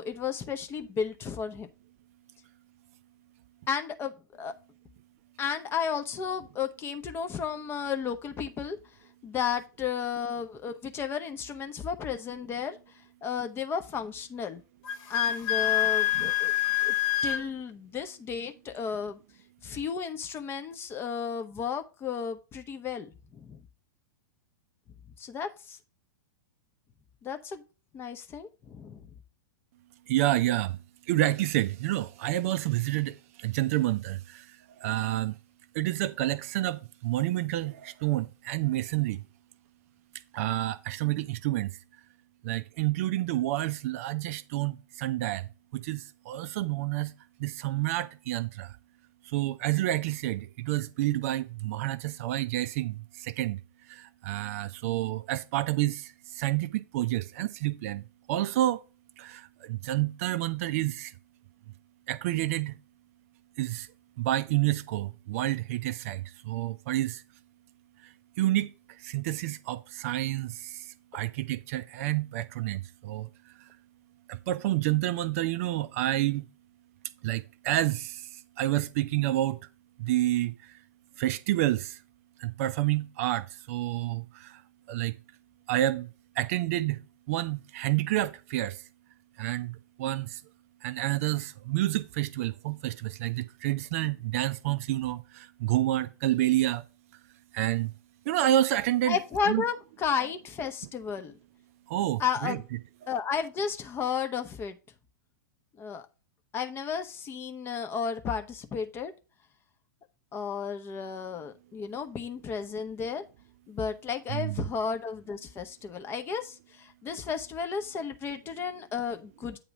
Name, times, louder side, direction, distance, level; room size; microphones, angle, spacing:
voice 1, 0.0-1.7 3.7-4.1 4.4-4.5 5.4-8.8 9.2-12.8 13.2-14.6 15.1-16.5 16.8-16.9 17.2-19.2 19.6-23.6 25.2-25.8 27.2-27.6 27.9-29.1 99.1-101.4 102.2-102.6 103.1-104.8 105.8-106.1 106.5-109.1 110.3-113.2 113.7-119.6, left 6 dB, 20° left, 0.7 m, -33 dB
Wind instrument woodwind instrument, 14.9-17.4, left 13 dB, 40° left, 1.2 m, -26 dB
voice 2, 30.1-30.8 31.1-35.4 35.7-39.2 40.3-41.8 42.4-47.1 47.4-48.8 49.2-53.6 53.9-58.8 59.2-61.1 62.1-62.8 63.6-63.9 64.2-67.2 68.0-73.3 73.6-73.7 74.3-76.5 77.2-79.6 80.0-80.8 81.2-82.0 82.4-84.6 84.9-85.1 85.7-86.1 86.4-88.8 89.4-90.4 90.8-96.9 97.5-97.9 98.3-99.2 99.5-99.6 101.9-102.6 103.1-103.2 114.3-114.6, right 15 dB, 45° right, 0.5 m, -29 dB
8.6 x 2.9 x 5.9 m
figure-of-eight pair, 100°, 10 cm